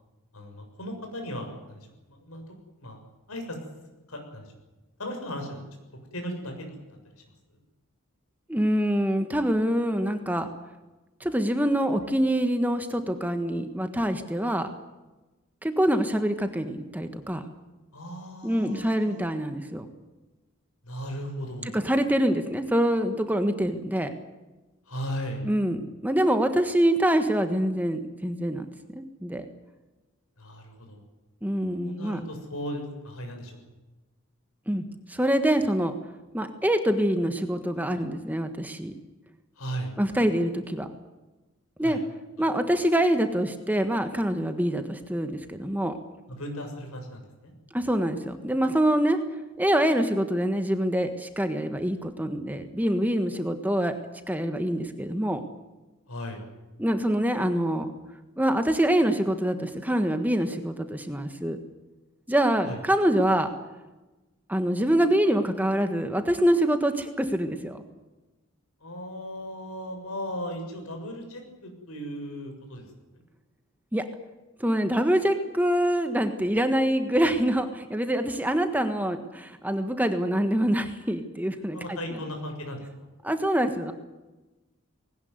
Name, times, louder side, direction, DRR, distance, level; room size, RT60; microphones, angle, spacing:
voice 1, 0.3-3.0 3.3-3.6 4.1-4.5 5.0-5.6 6.1-6.7 17.9-19.3 20.8-21.8 24.9-25.5 30.4-31.0 31.8-33.6 39.6-39.9 41.8-42.0 46.4-47.5 56.1-56.5 62.7-62.8 68.8-72.8 81.7-83.1, equal, 85° left, 4 dB, 7.0 m, -36 dB
voice 2, 8.5-10.5 11.2-14.7 15.6-17.4 18.4-19.9 21.7-24.1 25.4-28.7 28.9-29.4 31.4-32.2 34.7-34.8 35.1-35.9 36.3-38.9 40.0-40.9 41.8-42.0 42.4-46.0 47.7-49.2 49.6-53.9 54.3-55.4 56.8-57.9 58.4-61.6 62.3-63.5 64.5-67.8 73.9-74.1 74.6-82.0 83.2-83.9, right 1 dB, 10° right, 7 dB, 1.4 m, -25 dB
20.5 x 18.5 x 9.6 m, 1.1 s
head